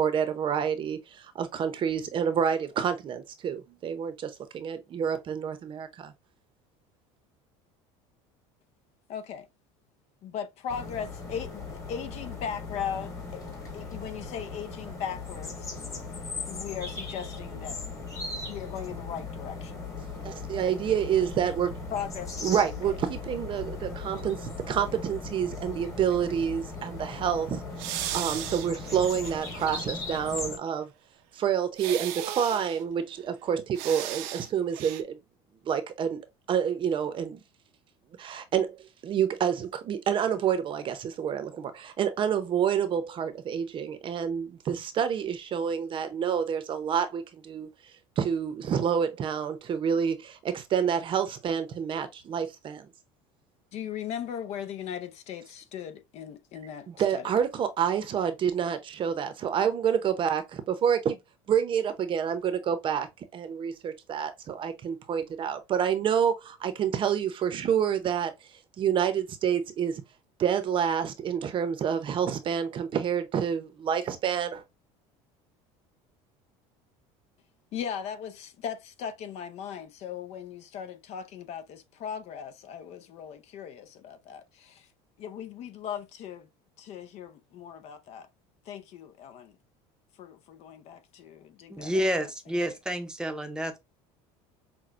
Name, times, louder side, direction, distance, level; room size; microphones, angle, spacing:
voice 1, 0.0-6.1 20.2-21.7 22.4-27.6 28.1-30.9 31.3-35.2 35.7-36.2 36.5-37.4 38.2-47.7 48.2-52.9 56.9-61.2 61.5-63.1 63.3-68.3 68.8-70.0 70.4-74.6, right 8 dB, 40° right, 0.7 m, -28 dB
voice 2, 9.1-9.5 10.2-15.7 16.1-17.8 18.5-20.0 21.9-22.3 22.5-23.0 53.7-57.3 77.7-84.9 85.2-86.5 86.8-88.3 88.7-89.5 90.2-91.9 92.2-92.3 92.5-92.6, left 8 dB, 50° left, 0.6 m, -38 dB
sound 1, 10.7-30.6, left 3 dB, 20° left, 1.5 m, -38 dB
sound 2, 27.8-29.8 30.2-30.3 31.8-32.8 33.8-34.5 34.7-35.0, right 13 dB, 70° right, 0.6 m, -36 dB
voice 3, 91.7-93.8, equal, 5° right, 0.7 m, -29 dB
6.0 x 2.2 x 2.5 m
supercardioid pair, 120°, 14 cm